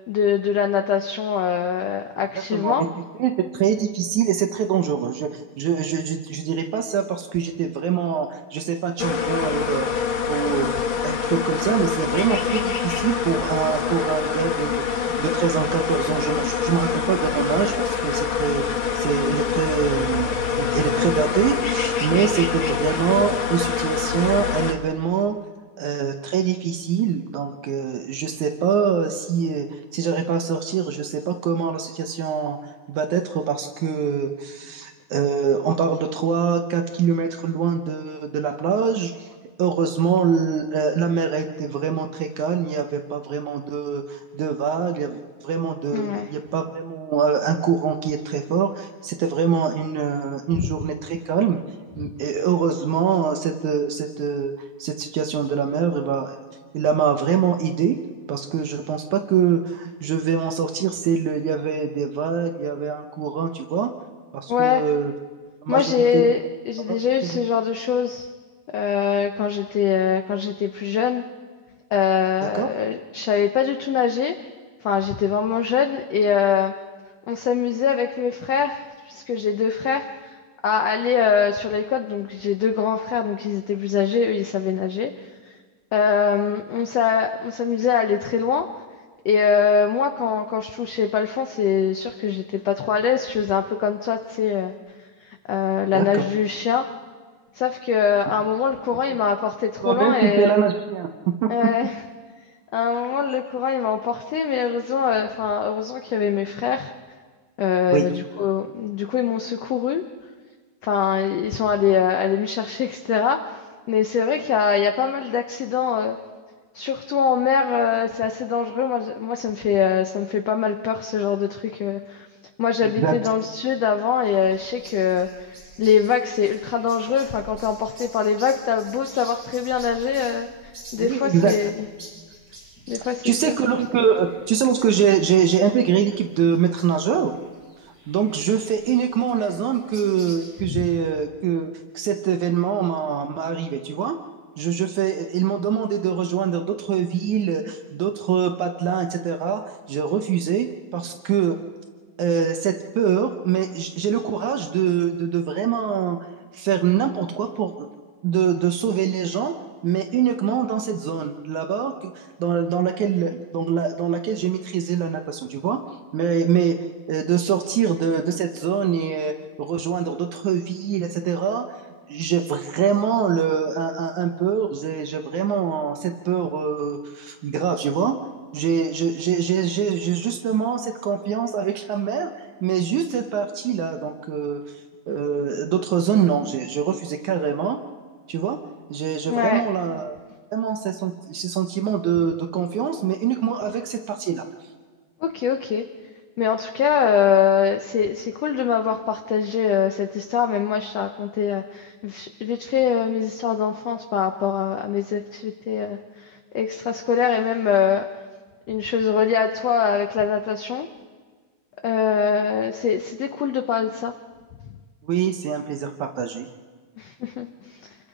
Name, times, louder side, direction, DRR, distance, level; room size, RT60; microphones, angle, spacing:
voice 1, 0.1-2.8 45.9-46.3 50.6-50.7 52.0-52.1 64.5-64.8 65.7-68.3 68.7-71.2 71.9-74.4 74.8-76.7 77.3-80.3 80.6-85.3 85.9-88.7 89.2-94.7 95.3-96.8 97.5-100.5 101.5-102.0 102.7-106.9 107.6-110.0 110.8-113.6 113.9-116.2 116.7-122.3 122.6-131.9 132.9-133.5 140.7-140.8 189.3-189.6 195.2-195.8 196.4-208.1 208.7-210.9 211.8-214.1 217.0-217.5 217.8-218.0, left 8 dB, 80° left, 7 dB, 1.4 m, -23 dB
voice 2, 2.5-2.9 3.2-10.7 11.0-25.4 25.8-32.6 32.9-39.3 39.6-51.6 52.0-54.5 54.8-56.4 56.7-58.0 58.3-63.9 64.3-65.1 65.6-66.2 66.9-67.0 67.2-67.3 72.5-72.7 95.9-96.2 99.8-101.1 101.4-101.5 107.9-108.1 122.8-123.2 131.0-131.6 133.2-137.3 138.1-144.2 144.6-150.7 150.9-151.6 152.2-156.2 156.5-157.9 158.2-159.6 159.8-165.8 166.1-166.8 167.1-171.7 172.1-178.2 178.5-182.3 182.6-184.6 185.1-187.8 188.3-188.6 188.9-190.2 190.5-194.5 215.0-216.5, right 8 dB, 70° right, 6 dB, 2.1 m, -24 dB
Bees in a Russian Olive Tree, 9.0-24.7, left 7 dB, 60° left, 1.3 m, -25 dB
sound 1, 124.2-140.6, right 1 dB, 25° right, 6.9 m, -46 dB
27.5 x 22.5 x 5.0 m, 1.5 s
omnidirectional pair, 4.0 m